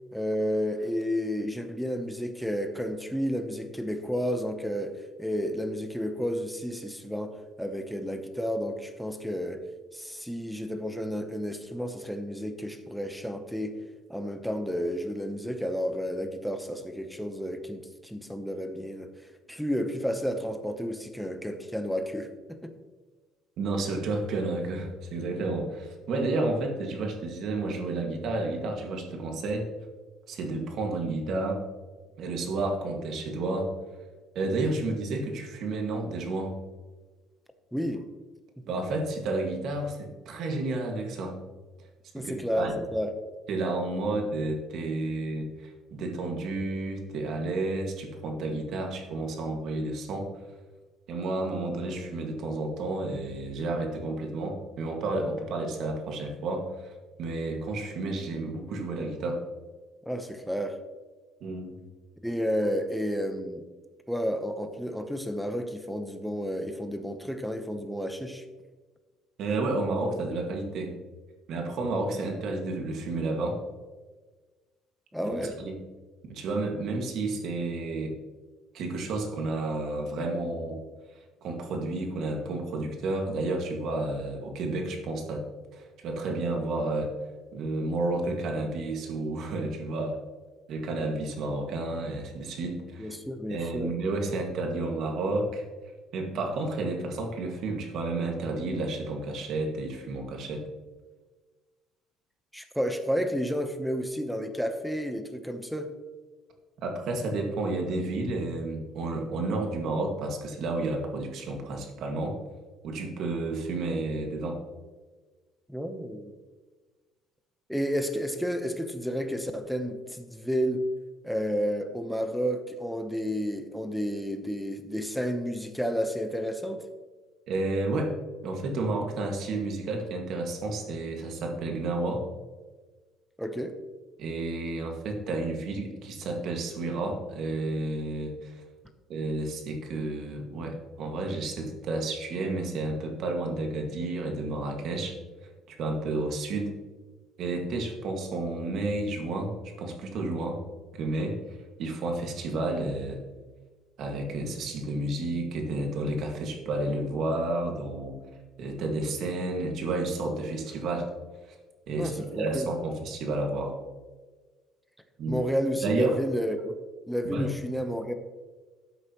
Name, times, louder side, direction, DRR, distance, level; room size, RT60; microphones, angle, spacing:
voice 1, 0.1-9.7 9.9-13.8 14.1-19.1 19.5-22.7 37.7-38.0 38.6-38.7 42.1-43.1 60.1-60.8 62.2-63.6 64.1-68.4 75.1-75.6 93.0-93.9 102.5-105.9 115.7-116.3 117.7-120.9 121.2-126.8 133.4-133.8 161.9-162.7 165.3-166.7 167.1-168.1, equal, ahead, 7 dB, 0.8 m, -31 dB
voice 2, 23.6-29.7 30.3-31.6 32.2-33.7 34.4-36.5 38.7-41.4 42.2-42.8 43.5-50.3 51.1-56.9 57.2-59.4 61.4-61.8 69.4-70.9 71.5-73.6 75.2-75.8 76.2-78.1 78.7-80.8 81.4-85.5 85.7-87.1 87.5-90.2 90.7-93.1 93.5-95.6 96.1-100.7 106.8-112.4 112.8-114.6 127.5-128.1 128.4-132.2 134.2-138.6 139.1-145.2 145.7-146.7 147.4-150.6 150.9-153.2 154.0-158.2 158.6-161.1 161.9-163.8 165.2-165.4 165.8-166.2 167.2-167.5, right 2 dB, 60° right, 2 dB, 1.9 m, -31 dB
13.0 x 8.1 x 3.0 m, 1.3 s
cardioid pair, 140°, 0 cm